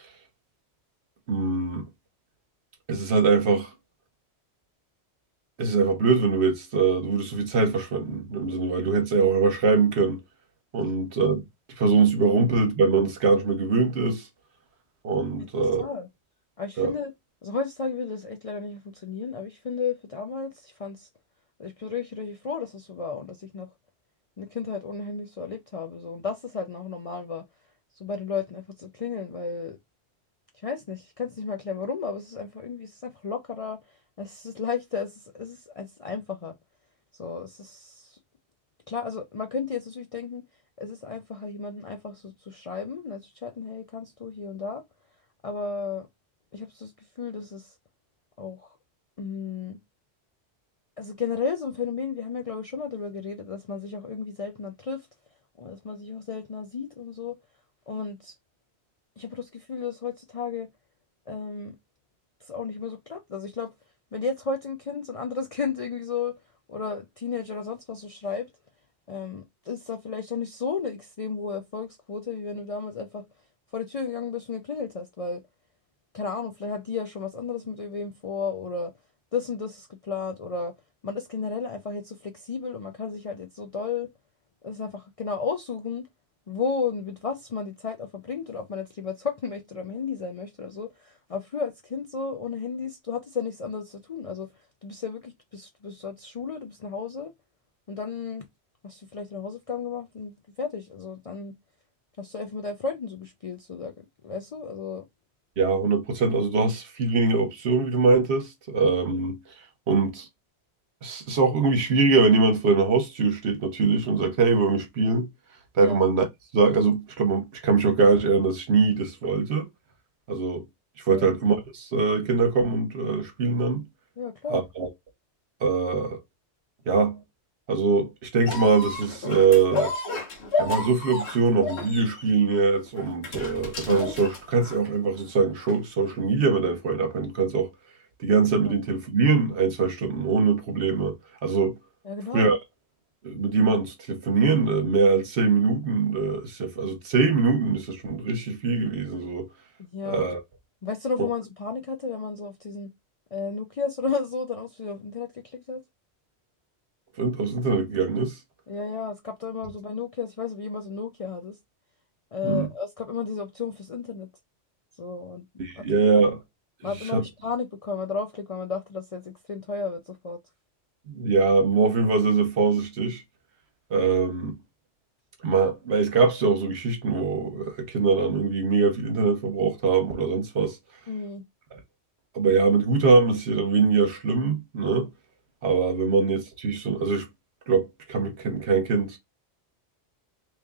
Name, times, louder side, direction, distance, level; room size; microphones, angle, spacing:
voice 1, 1.3-1.8 2.9-3.7 5.6-10.2 10.7-11.4 11.8-14.2 15.0-15.9 16.8-16.9 105.6-109.4 109.9-110.3 111.0-115.3 115.8-116.3 116.5-119.6 120.3-120.6 121.1-123.8 124.5-124.9 125.6-126.2 126.9-127.2 127.7-129.9 130.6-137.7 138.2-141.2 141.4-141.8 142.3-142.6 143.2-149.5 150.1-150.4 157.2-158.3 162.4-162.7 165.6-166.4 167.1-167.2 171.1-173.2 173.9-174.6 175.4-180.8 182.3-185.1 185.6-187.3 187.7-189.2, right 4 dB, 70° right, 1.2 m, -22 dB
voice 2, 16.6-17.1 17.4-21.1 21.6-23.7 24.4-27.4 27.9-29.8 30.6-33.8 34.2-36.5 37.2-38.2 38.9-40.4 40.8-44.8 45.4-46.1 46.5-47.7 48.4-48.8 49.2-49.8 51.0-55.1 55.6-57.3 57.9-58.3 59.2-60.7 61.3-61.7 62.4-63.7 64.1-66.3 66.7-68.5 69.1-73.2 73.7-75.4 76.1-78.9 79.3-80.7 81.0-84.1 84.6-86.1 86.5-94.5 94.8-97.3 97.9-98.4 98.8-101.5 102.2-103.9 104.2-105.0 115.8-116.0 121.1-121.3 124.2-124.6 142.0-142.5 149.8-150.3 150.8-152.9 153.3-155.8 158.7-161.6 162.3-164.3 165.0-165.4 165.8-165.9 166.8-170.4 181.1-181.4, left 5 dB, 55° left, 0.4 m, -33 dB
sound 1, 128.4-134.9 135.7-135.8, left 3 dB, 70° left, 1.4 m, -31 dB
3.1 x 2.7 x 3.5 m
omnidirectional pair, 1.1 m